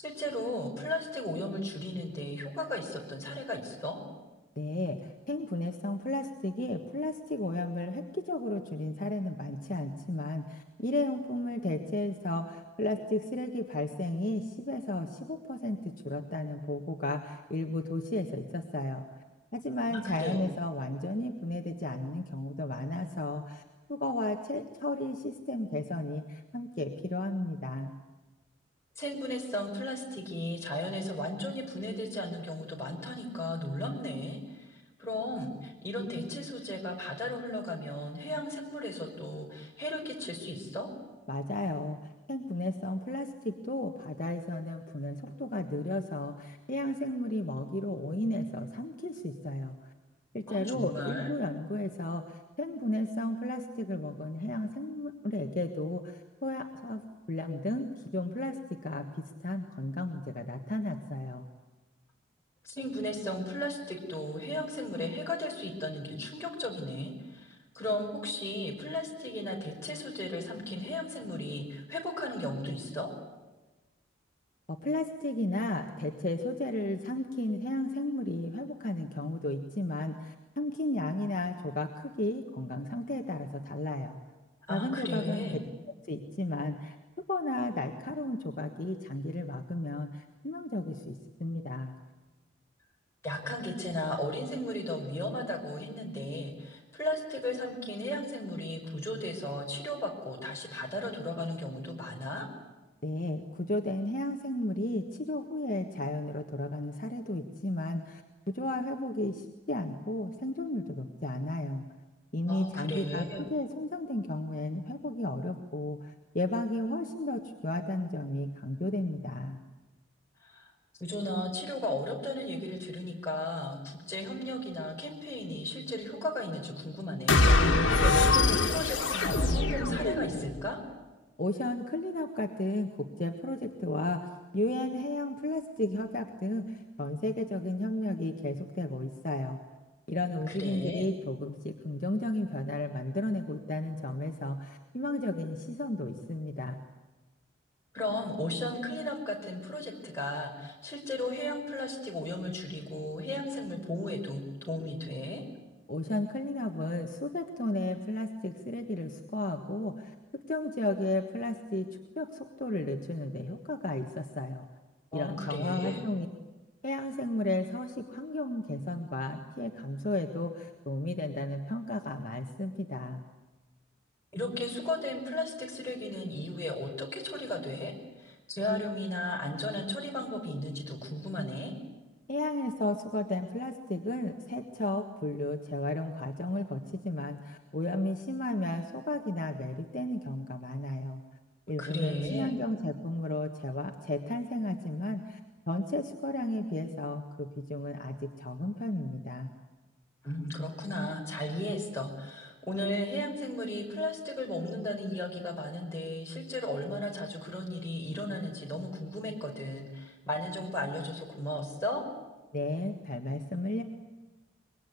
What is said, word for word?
실제로 플라스틱 오염을 줄이는 데 효과가 있었던 사례가 있어? 네, 생분해성 플라스틱이 플라스틱 오염을 획기적으로 줄인 사례는 많지 않지만 일회용품을 대체해서 플라스틱 쓰레기 발생이 십에서 십오 퍼센트 줄었다는 보고가 일부 도시에서 있었어요. 하지만 아, 그래. 자연에서 완전히 분해되지 않는 경우도 많아서 수거와 채- 처리 시스템 개선이 함께 필요합니다. 생분해성 플라스틱이 자연에서 완전히 분해되지 않는 경우도 많다니까 놀랍네. 그럼 이런 대체 소재가 바다로 흘러가면 해양 생물에서도 해를 끼칠 수 있어? 맞아요. 생분해성 플라스틱도 바다에서는 분해 속도가 느려서 해양 생물이 먹이로 오인해서 삼킬 수 있어요. 아, 실제로 일부 정말? 연구에서 생분해성 플라스틱을 먹은 해양 생물에게도 소화 불량 등 기존 플라스틱과 비슷한 건강 문제가 나타났어요. 생분해성 플라스틱도 해양 생물에 해가 될 수 있다는 게 충격적이네. 그럼 혹시 플라스틱이나 대체 소재를 삼킨 해양 생물이 회복하는 경우도 있어? 어, 플라스틱이나 대체 소재를 삼킨 해양 생물이 회복하는 경우도 있지만 삼킨 양이나 조각 크기, 건강 상태에 따라서 달라요. 아, 작은 조각은 그래. 되돌릴 수 있지만 크거나 날카로운 조각이 장기를 막으면 치명적일 수 있습니다. 약한 개체나 어린 생물이 더 위험하다고 했는데 플라스틱을 삼킨 해양 생물이 구조돼서 치료받고 다시 바다로 돌아가는 경우도 많아? 네, 구조된 해양 생물이 치료 후에 자연으로 돌아가는 사례도 있지만 구조화 회복이 쉽지 않고 생존율도 높지 않아요. 이미 아, 장기가 그래. 크게 손상된 경우엔 회복이 어렵고 예방이 훨씬 더 중요하다는 점이 강조됩니다. 구조나 치료가 어렵다는 얘기를 들으니까 국제 협력이나 캠페인이 실제로 효과가 있는지 궁금하네. 최근에 프로젝트나 성공 사례가 있을까? 오션 클린업 같은 국제 프로젝트와 유엔 해양 플라스틱 협약 등 전 세계적인 협력이 계속되고 있어요. 이런 움직임들이 그래. 조금씩 긍정적인 변화를 만들어내고 있다는 점에서 희망적인 시선도 있습니다. 그럼 오션 클린업 같은 프로젝트가 실제로 해양 플라스틱 오염을 줄이고 해양 생물 보호에도 도움이 돼? 오션 클린업은 수백 톤의 플라스틱 쓰레기를 수거하고 특정 지역의 플라스틱 축적 속도를 늦추는 데 효과가 있었어요. 아, 이런 정화 그래? 활동이 해양 생물의 서식 환경 개선과 피해 감소에도 도움이 된다는 평가가 많습니다. 이렇게 수거된 플라스틱 쓰레기는 이후에 어떻게 처리가 돼? 재활용이나 안전한 처리 방법이 있는지도 궁금하네. 해양에서 수거된 플라스틱은 세척, 분류, 재활용 과정을 거치지만 오염이 심하면 소각이나 매립되는 경우가 많아요. 일부는 그래. 친환경 제품으로 재화, 재탄생하지만 전체 수거량에 비해서 그 비중은 아직 적은 편입니다. 음, 그렇구나. 잘 이해했어. 오늘 해양 생물이 플라스틱을 먹는다는 이야기가 많은데 실제로 얼마나 자주 그런 일이 일어나는지 너무 궁금했거든. 많은 정보 알려줘서 고마웠어. 네, 별 말씀을요.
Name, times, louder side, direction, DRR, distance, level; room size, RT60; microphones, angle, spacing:
voice 1, 0.0-4.0 19.9-20.4 29.0-40.9 50.5-51.3 62.6-73.1 84.7-85.6 93.2-102.5 112.5-113.4 120.4-120.7 121.0-130.8 140.5-141.1 147.9-155.4 165.1-166.0 174.3-181.7 191.8-192.5 200.2-212.0, left 1 dB, 15° left, -1 dB, 5.5 m, -35 dB
voice 2, 4.6-19.0 19.5-23.6 23.9-27.9 41.3-49.9 50.3-59.1 59.4-61.4 74.8-84.2 84.7-85.6 86.1-87.0 87.3-92.0 103.0-108.2 108.5-111.8 112.3-119.6 131.4-139.6 140.1-146.8 155.9-160.1 160.5-161.9 162.2-164.7 165.1-166.3 166.8-173.2 182.3-191.2 191.7-195.4 195.7-199.5 212.5-213.8, left 1 dB, 45° left, 4 dB, 1.5 m, -34 dB
sound 1, 127.3-130.6, left 3 dB, 80° left, 1.9 m, -24 dB
25.0 x 22.5 x 9.6 m, 1.2 s
head